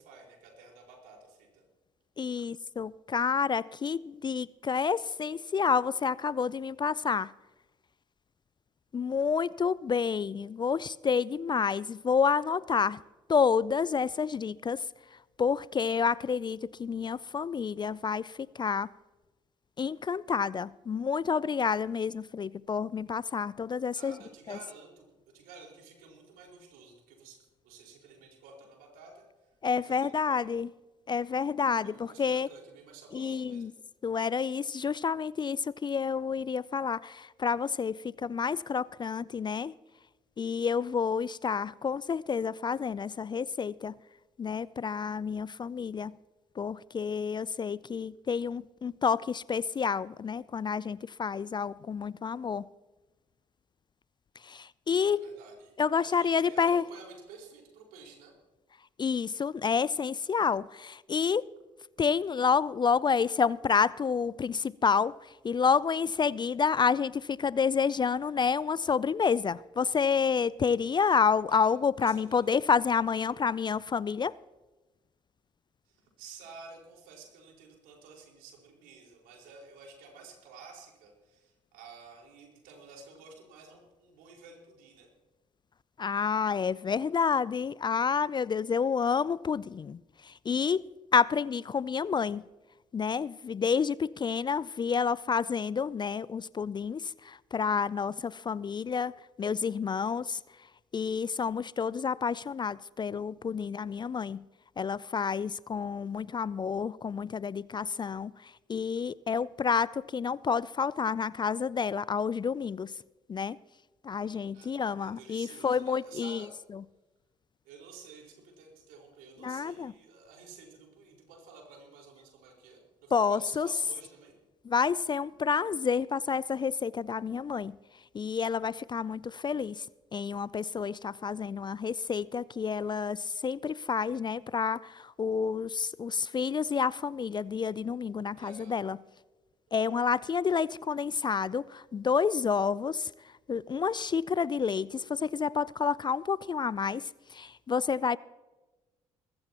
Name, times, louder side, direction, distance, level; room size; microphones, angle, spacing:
voice 1, 0.0-1.6 23.9-25.1 25.3-29.2 29.8-30.5 31.8-33.6 55.1-58.3 71.5-71.7 72.0-72.5 75.8-85.1 114.2-114.7 115.0-116.5 117.6-124.3 138.3-138.8, right 4 dB, 70° right, 4.7 m, -52 dB
voice 2, 2.2-7.3 8.9-13.0 13.3-14.9 15.1-18.9 19.8-24.2 24.5-24.6 29.6-30.7 31.1-32.5 33.1-33.7 34.0-39.7 40.4-44.0 44.4-46.1 46.6-52.6 54.4-55.3 55.8-56.8 59.0-61.5 62.0-74.4 86.0-92.4 92.9-100.4 100.9-104.4 104.8-113.0 113.3-113.6 114.0-116.5 116.7-116.8 119.4-119.9 123.1-123.7 124.6-127.7 128.1-129.9 130.1-139.0 139.7-143.1 143.5-148.2, left 6 dB, 30° left, 0.4 m, -29 dB
22.0 x 14.0 x 3.0 m
hypercardioid pair, 50°, 15 cm